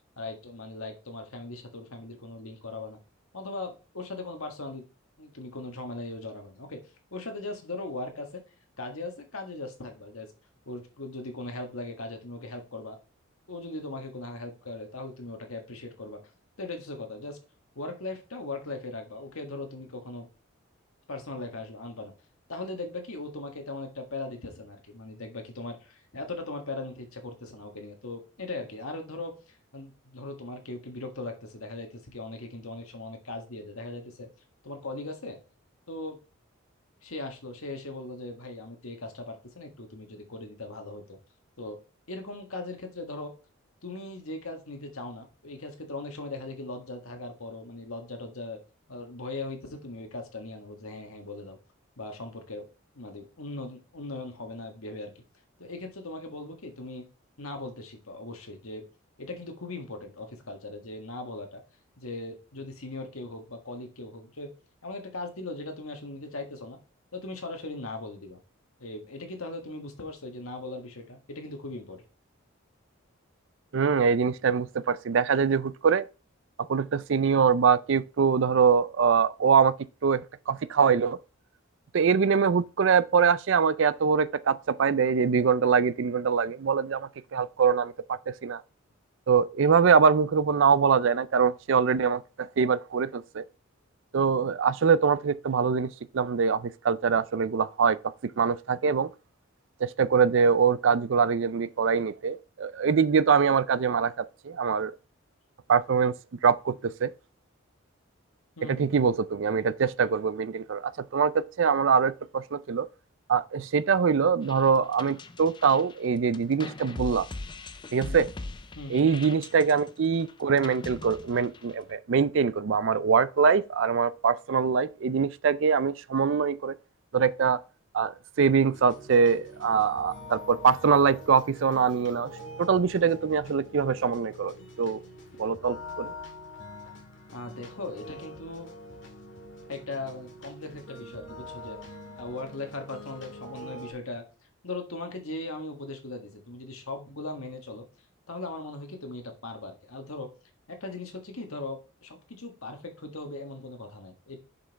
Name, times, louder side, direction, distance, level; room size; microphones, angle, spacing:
voice 1, 0.2-3.0 3.3-4.9 5.2-6.8 7.1-8.4 8.8-10.3 10.7-13.0 13.5-16.2 16.6-17.4 17.8-20.3 21.1-22.1 22.5-34.3 34.6-35.4 35.9-36.2 37.0-41.2 41.6-41.8 42.1-43.3 43.8-48.6 48.9-51.6 52.0-52.7 53.0-55.1 55.6-57.0 57.4-58.8 59.2-61.6 62.0-64.5 64.8-66.8 67.1-68.4 68.8-72.0 108.6-108.9 118.0-118.2 118.8-119.1 137.3-138.7 139.7-141.8 142.2-144.2 144.6-147.9 148.3-150.3 150.7-154.4, left 2 dB, 85° left, 1.7 m, -39 dB
voice 2, 73.7-76.0 76.7-79.7 80.0-81.2 81.9-88.6 89.3-93.4 94.1-98.0 98.4-99.1 99.8-104.9 105.7-106.1 106.4-107.1 108.7-112.9 113.3-117.3 117.9-118.3 118.9-126.8 127.1-127.6 127.9-132.3 132.6-135.0 135.4-136.1, right 6 dB, 65° right, 0.4 m, -23 dB
sound 1, 114.4-121.9, left 2 dB, 20° left, 0.4 m, -41 dB
sound 2, 128.7-143.9, left 1 dB, 55° left, 2.2 m, -45 dB
6.8 x 5.4 x 3.6 m
head